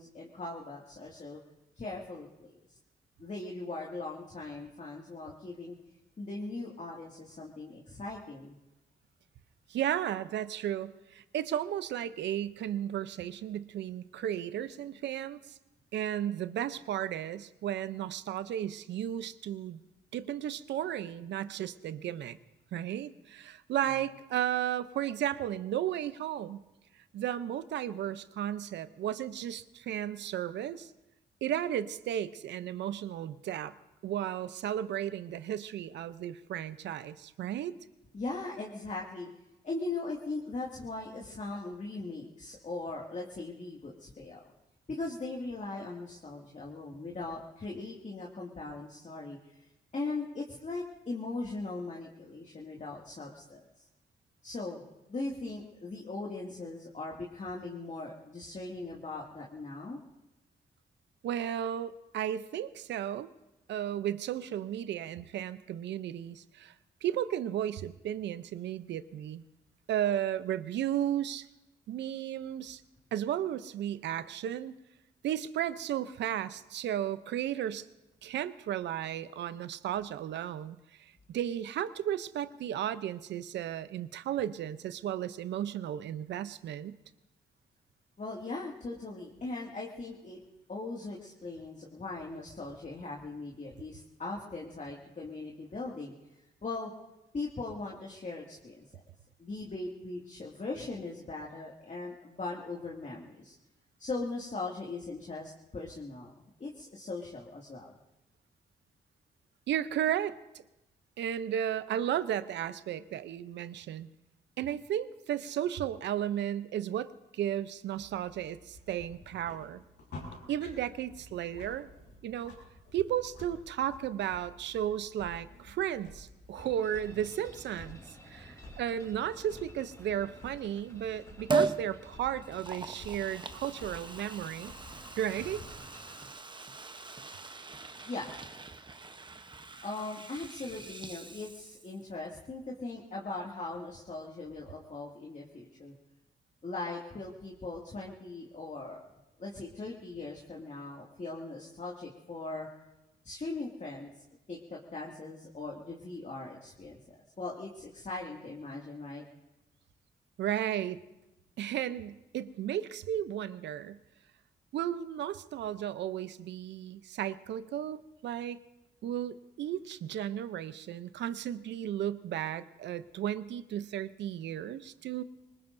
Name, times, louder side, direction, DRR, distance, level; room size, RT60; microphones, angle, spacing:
voice 1, 0.0-1.4 1.8-2.5 3.2-5.7 6.2-8.6 23.8-24.0 38.1-39.3 39.6-44.4 44.9-53.8 54.4-54.8 55.1-60.0 88.2-90.4 90.7-96.1 96.6-96.9 97.3-98.9 99.4-103.5 104.0-107.9 138.0-138.3 139.8-145.9 146.6-149.0 149.4-152.7 153.2-154.1 154.5-159.2, left 3 dB, 40° left, -2 dB, 2.2 m, -40 dB
voice 2, 9.7-15.6 15.9-19.8 20.1-22.4 22.7-26.6 27.1-30.9 31.4-33.7 34.0-37.8 61.2-63.3 63.7-66.7 67.0-69.4 69.9-71.5 71.9-72.8 73.1-74.7 75.2-77.9 78.2-87.0 109.7-110.4 111.2-114.1 114.6-119.8 120.5-121.9 122.2-122.6 122.9-134.7 135.2-135.6 160.4-161.0 161.6-164.0 164.7-168.6 169.0-175.2, right 11 dB, 85° right, 14 dB, 0.6 m, -34 dB
sound 1, 117.9-135.8, left 2 dB, 80° left, 5.4 m, -52 dB
sound 2, 126.5-136.3, left 1 dB, 15° left, 3.5 m, -54 dB
Liquid, 131.5-131.8 132.4-142.1 142.4-142.5, right 4 dB, 25° right, 0.9 m, -38 dB
25.0 x 20.0 x 2.6 m, 0.95 s
cardioid pair, 55°, 18 cm